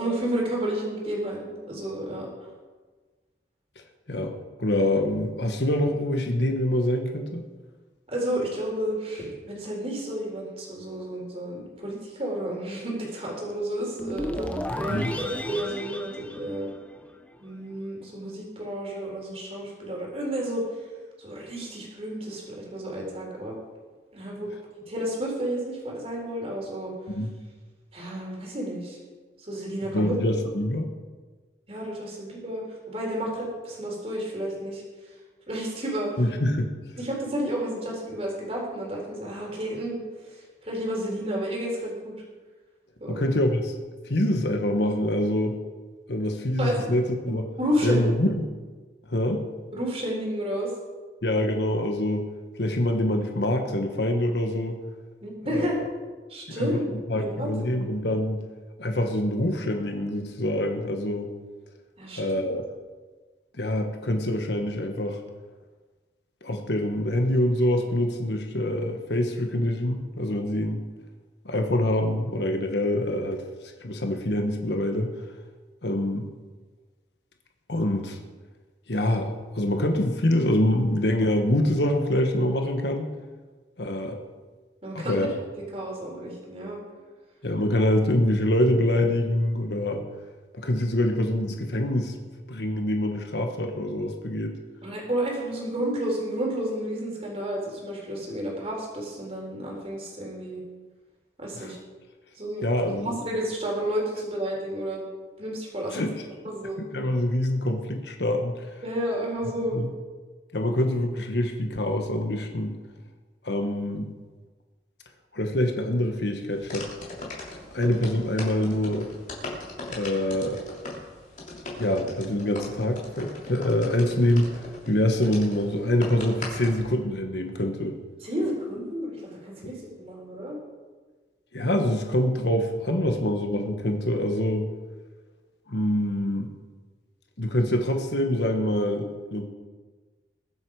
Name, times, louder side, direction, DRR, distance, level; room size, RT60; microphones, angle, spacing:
voice 1, 0.0-1.4 1.6-2.3 8.1-16.7 17.4-20.6 21.2-23.6 24.1-24.5 24.9-26.9 27.9-29.0 29.4-30.1 31.7-34.8 35.5-36.1 37.0-40.0 40.3-42.2 43.0-43.2 46.6-46.9 47.6-48.1 49.7-50.7 55.2-55.8 56.3-57.5 62.0-62.4 84.8-86.8 94.8-100.6 101.4-101.8 102.3-102.7 102.9-105.0 105.4-106.0 106.4-106.8 108.8-109.8 128.2-130.6, right 1 dB, 35° right, -2 dB, 4.1 m, -31 dB
voice 2, 4.1-7.4 14.9-15.1 27.1-27.3 29.9-30.9 36.2-36.7 43.1-43.7 44.1-45.6 46.1-47.5 47.8-48.4 49.1-49.5 51.2-52.3 52.6-54.8 55.5-55.7 56.5-56.8 57.1-58.4 58.8-61.3 62.2-62.6 63.6-65.2 66.4-70.8 71.4-73.4 73.8-75.1 75.8-76.3 77.7-78.2 78.9-83.1 83.8-84.2 84.9-85.3 87.4-90.0 90.5-92.1 92.5-94.6 101.5-101.7 102.6-103.1 105.9-108.7 109.7-109.9 110.5-112.8 113.4-114.1 115.3-116.9 117.7-119.1 119.9-120.6 121.8-128.0 131.5-134.7 135.7-136.5 137.4-139.4, left 1 dB, 75° left, 4 dB, 1.3 m, -25 dB
sound 1, 14.0-17.2, left 1 dB, 10° left, 0.6 m, -33 dB
sound 2, 116.5-126.9, left 2 dB, 45° left, 3.0 m, -40 dB
21.5 x 8.0 x 4.8 m, 1.4 s
head